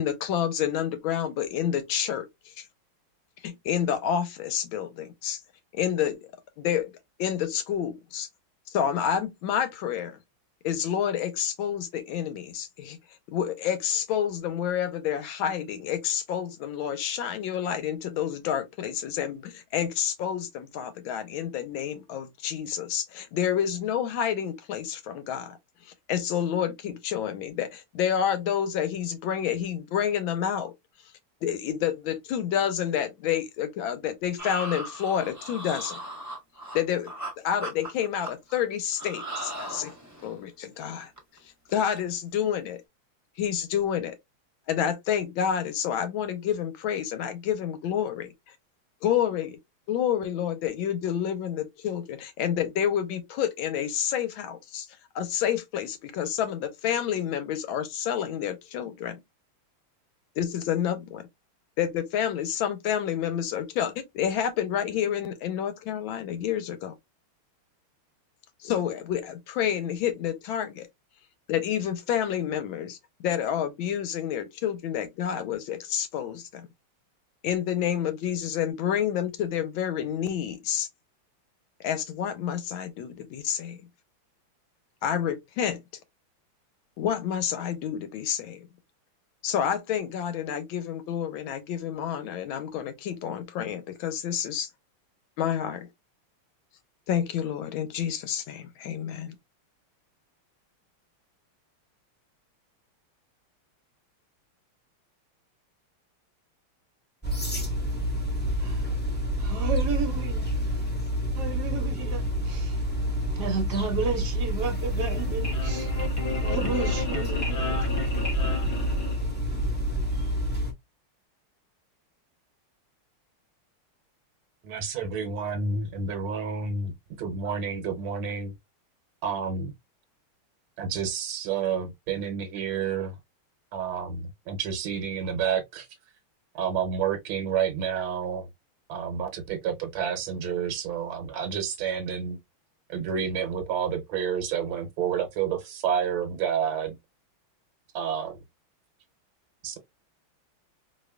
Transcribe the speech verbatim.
the clubs and underground, but in the church, in the office buildings, in the there in the schools. So I'm, I'm, my prayer is, Lord, expose the enemies, expose them wherever they're hiding, expose them, Lord, shine your light into those dark places and, and expose them, Father God, in the name of Jesus. There is no hiding place from God. And so, Lord, keep showing me that there are those that he's bringing, he bringing them out. The, the, the two dozen that they, uh, that they found in Florida, two dozen, that they out, they came out of thirty states. See? Glory to God. God is doing it. He's doing it. And I thank God. And so I want to give him praise and I give him glory. Glory, glory, Lord, that you're delivering the children and that they will be put in a safe house, a safe place, because some of the family members are selling their children. This is another one. That the family, some family members are killed. It happened right here in, in North Carolina years ago. So we pray and hitting the target, that even family members that are abusing their children, that God was expose them in the name of Jesus and bring them to their very knees. As to what must I do to be saved? I repent. What must I do to be saved? So I thank God and I give him glory and I give him honor, and I'm going to keep on praying because this is my heart. Thank you, Lord. In Jesus' name, amen. Hallelujah. Hallelujah. Oh, God bless you, Doctor Brandon. God bless you. Bless everyone in the room. Good morning. Good morning. Um, I just uh, been in here um, interceding in the back. Um, I'm working right now. I'm about to pick up a passenger, so I'm, I'll just stand in agreement with all the prayers that went forward. I feel the fire of God. Um, so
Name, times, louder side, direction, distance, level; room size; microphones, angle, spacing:
voice 1, 0.0-2.3 2.6-2.7 3.4-5.4 5.7-6.2 6.6-6.9 7.2-8.3 8.7-10.2 10.6-13.0 13.3-25.6 25.8-30.7 31.4-36.0 36.7-37.1 37.4-39.9 40.2-41.1 41.7-42.8 43.4-44.2 44.7-48.3 49.0-49.6 49.9-54.9 55.1-59.2 60.4-61.3 61.8-66.9 68.6-70.9 71.5-73.0 73.2-76.7 77.4-80.9 81.8-83.8 85.0-85.8 87.0-88.7 89.4-94.7 95.4-95.9 97.1-99.4, left 9 dB, 75° left, 1.4 m, -29 dB
sound 1, 34.4-37.3 37.6-38.6 38.9-40.4 40.7-40.9 41.2-41.4 41.7-42.0 42.3-42.6, right 1 dB, 15° right, 0.7 m, -38 dB
sound 2, 107.2-120.7, equal, 10° left, 0.4 m, -28 dB
voice 2, 109.4-110.5 111.3-112.8 113.4-115.9 116.4-117.8, right 5 dB, 60° right, 1.2 m, -32 dB
sound 3, 114.9-119.6, left 4 dB, 50° left, 0.8 m, -33 dB
voice 3, 124.6-128.5 129.2-129.7 130.8-133.1 133.7-135.9 136.5-138.5 138.9-142.4 142.9-146.9 147.9-148.4 149.6-149.8, right 7 dB, 75° right, 1.5 m, -29 dB
4.2 x 2.9 x 2.2 m
omnidirectional pair, 2.3 m